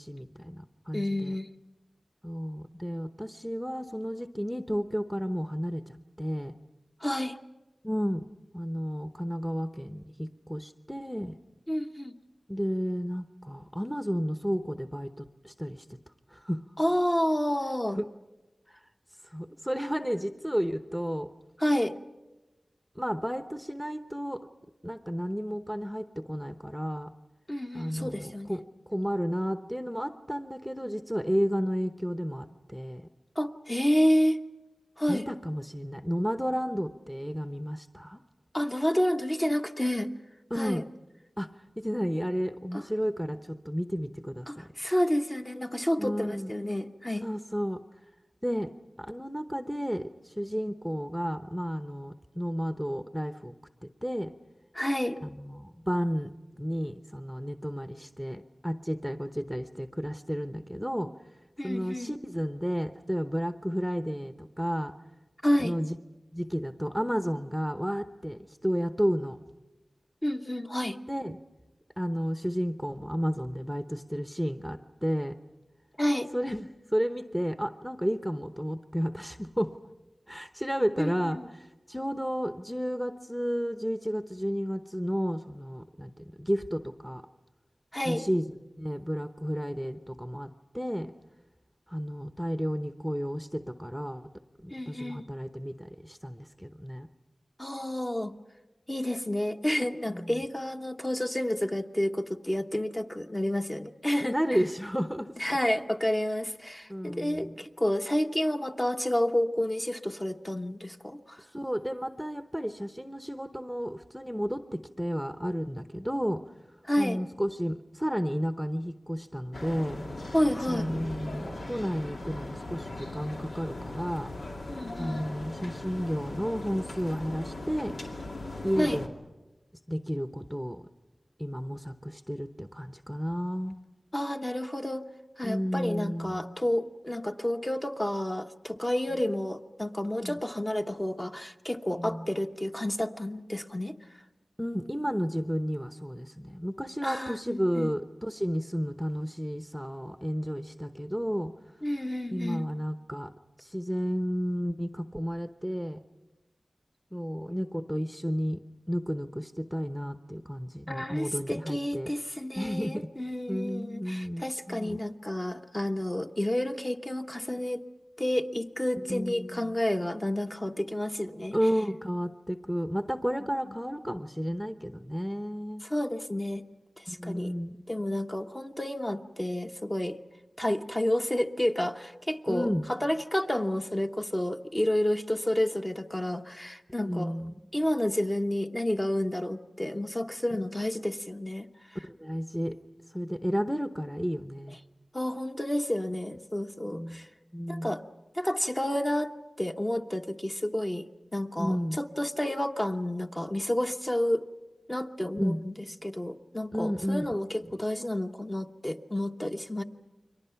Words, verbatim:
みたいな感じで、えー、そうで私はその時期に東京からもう離れちゃって、はい。うん、あの神奈川県に引っ越して、うんうん。でなんかアマゾンの倉庫でバイトしたりしてた。あそ、それはね実を言うと、あ、はい。まあバイトしないとなんか何にもお金入ってこないから、うんうん、そうですあのよね。こ困るなっていうのもあったんだけど、実は映画の影響でもあって、あ、へえ、はい。見たかもしれない。ノマドランドって映画見ました？あ、ノマドランド見てなくて、はい。うん。あ、見てない？あれ面あ、白いからちょっと見てみてくださあ、い。そうですよね。なんか賞取ってましたようん。ね。はい。そうそう。で、あの中で主人公が、まあ、あのノマドライフを送ってて、はい。あの晩にその寝泊まりしてあっち行ったりこっち行ったりして暮らしてるんだけど、うんそのシーうん。ズンで例えばブラックフライデーとかはい。の時時期だとアマゾンがわーって人を雇うの。うんうん。はい。であの主人公もアマゾンでバイトしてるシーンがあって、はい。それそれ見てあなんかいいかもと思って私も調べたら、うんうん。ちょうどじゅうがつ、じゅういちがつ、じゅうにがつの、その、なんていうの、ギフトとかのシはい。ーズンで、ブラックフライデーとかもあって、あの、大量に雇用してたから、わたうんう私もん。働いてみたりしたんですけどね。ああ、いいですね。なんか映うん画の登場人物がやってることってやってみたくなりますよね。なるでしょそう。はい、わかります。うで、ん。結構最近はまた違う方向にシフトされたんですか？そう。で、またやっぱり写真の仕事も普通に戻ってきてはあるんだけど、あのはい。少しさらに田舎に引っ越したので、はいあはの都内に行くのに少し時間かかるから、い。うんあの写真業の本数を減らしてうん。はい。家でできることを今模索してるっていう感じかな。ああ、なるほど。あ、うやっぱりなんん。か、と、なんか東京とか都会よりも、なんかもうちょっと離れた方が結構合ってるっていう感じだったんですかね。うん、今の自分にはそうですね。昔は都ああ、市うんうん。部、都市に住む楽しさをエンジョイしたけど、うんうんうん。今はなんか自然に囲まれて、そう猫と一緒にぬくぬくしてたいなっていう感じのああ、素モードに入って。敵ですね。ううんん、確かになんか、あの、いろいろ経験を重ねていくううちに考んえがだんだん変わってきますよね。うん、変わってく。またこれから変わるかもしれないけどね。そうですね。う確かに。ん、でもなんか、本当今ってすごい多、多様性っていうか、結う構ん、働き方もそれこそいろいろ人それぞれだから、なうんか、ん、今の自分に何が合うんだろうって模索するの大事ですよね。大事。それで選べるからいいよね。あ、本当ですよね。そうそう。うん、うん、なんか、なんか違うなって思った時、すごい、なんか、ちょうん、っとした違和感、なんか見過ごしちゃうなってうん、思うんですけど、なんか、うん、うん。そういうのも結構大事なのかなって思ったりします。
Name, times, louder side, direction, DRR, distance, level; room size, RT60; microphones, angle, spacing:
voice 1, 0.0-1.4 2.2-6.6 7.8-8.2 8.5-11.3 12.5-15.8 16.3-16.6 18.0-18.1 18.7-18.8 19.2-21.3 23.0-24.5 24.8-27.1 27.7-33.1 35.1-38.2 40.5-40.8 41.4-44.7 46.0-46.5 47.2-47.8 48.4-48.7 49.0-53.5 53.8-54.3 55.2-56.3 56.6-61.1 61.6-64.9 65.6-66.0 66.3-69.4 71.1-71.4 72.0-75.4 76.3-79.7 80.3-87.2 88.0-91.1 91.9-94.2 94.6-97.1 100.1-100.4 104.2-105.6 106.9-107.5 111.4-116.4 117.0-120.0 120.7-124.3 125.0-128.0 128.6-129.1 129.9-130.8 131.4-133.8 135.4-136.6 140.2-140.4 142.0-142.3 144.6-151.5 152.3-153.3 153.6-156.0 157.1-158.6 158.9-162.1 162.6-163.1 163.5-165.0 169.1-169.8 171.5-175.8 177.1-177.9 182.5-182.9 187.0-187.6 192.0-192.8 193.1-194.8 196.8-197.3 197.5-198.0 201.6-202.0 205.4-205.6 206.7-207.7, equal, ahead, 9 dB, 0.9 m, -32 dB
voice 2, 0.9-1.5 7.0-7.4 11.7-12.1 16.8-18.0 21.6-21.9 27.5-28.5 33.4-34.4 35.0-35.3 38.5-40.1 40.6-40.8 42.7-42.8 44.5-47.2 54.7-55.2 61.6-62.1 65.4-65.7 70.2-71.0 76.0-76.3 81.0-81.5 87.9-88.2 94.7-95.2 97.6-98.3 98.9-104.3 105.4-111.4 116.8-117.2 120.3-120.9 124.7-125.2 128.8-129.0 134.1-135.0 135.4-144.0 147.0-147.9 151.8-152.6 160.9-167.8 168.2-171.5 175.8-176.6 177.0-177.5 177.9-180.2 180.6-187.3 187.7-191.7 195.1-197.3 197.7-198.0 198.3-199.3 199.6-201.1 201.3-204.4 204.9-205.7 206.0-209.8, left 1 dB, 20° left, 4 dB, 1.1 m, -30 dB
sound 1, 119.5-129.1, left 2 dB, 85° left, 2.3 m, -39 dB
29.5 x 23.5 x 5.8 m, 1.1 s
wide cardioid pair, 65°, 0 cm